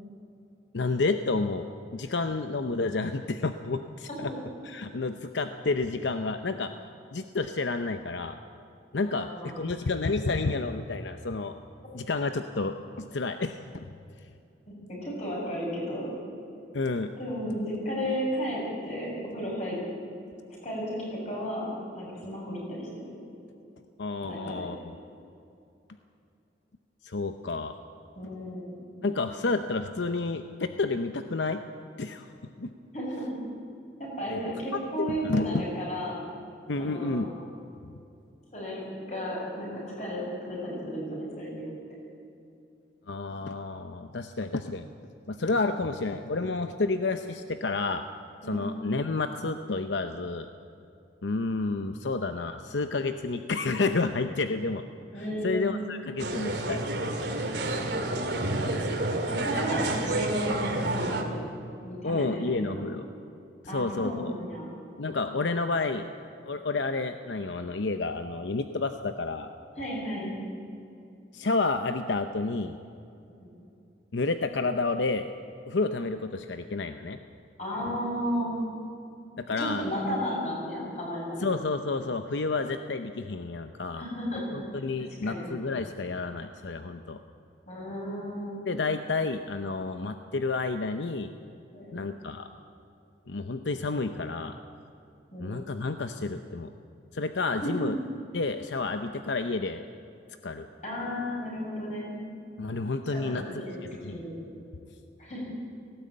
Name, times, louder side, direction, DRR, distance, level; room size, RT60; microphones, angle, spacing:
voice 1, 0.7-1.7 1.9-4.3 4.6-6.7 7.1-8.4 8.9-11.5 11.9-13.9 16.7-17.1 24.0-24.8 27.0-27.8 29.0-31.6 32.0-32.3 32.6-32.7 34.3-34.4 34.7-35.6 36.7-37.3 37.8-38.0 43.1-44.8 45.3-48.0 48.5-50.5 51.2-54.8 55.4-56.8 62.0-63.1 63.6-64.3 65.0-66.1 66.4-69.5 71.3-72.7 74.1-75.3 75.7-77.2 79.4-79.9 81.4-84.0 84.5-87.2 88.7-91.3 91.9-92.5 93.3-94.6 95.4-96.7 97.1-97.9 98.3-99.9 100.4-100.7 102.6-103.6 104.0-104.2, left 3 dB, 80° left, 8 dB, 0.7 m, -30 dB
voice 2, 14.9-16.1 17.2-19.8 20.6-23.1 24.3-24.7 28.1-28.8 32.9-33.3 34.0-36.2 36.8-37.3 38.5-41.7 48.4-48.7 55.1-55.9 59.3-61.3 61.8-62.9 63.6-64.7 69.8-70.4 73.4-73.5 77.6-78.6 79.6-81.5 83.9-84.5 84.7-84.8 85.2-85.5 87.7-88.6 91.7-92.0 95.3-95.5 97.6-97.7 100.8-102.1 103.1-104.3 105.2-105.4, equal, 40° left, -3 dB, 6.9 m, -34 dB
sound 1, 56.2-61.2, right 2 dB, 70° right, 2.4 m, -29 dB
18.0 x 17.0 x 8.7 m, 2.7 s
head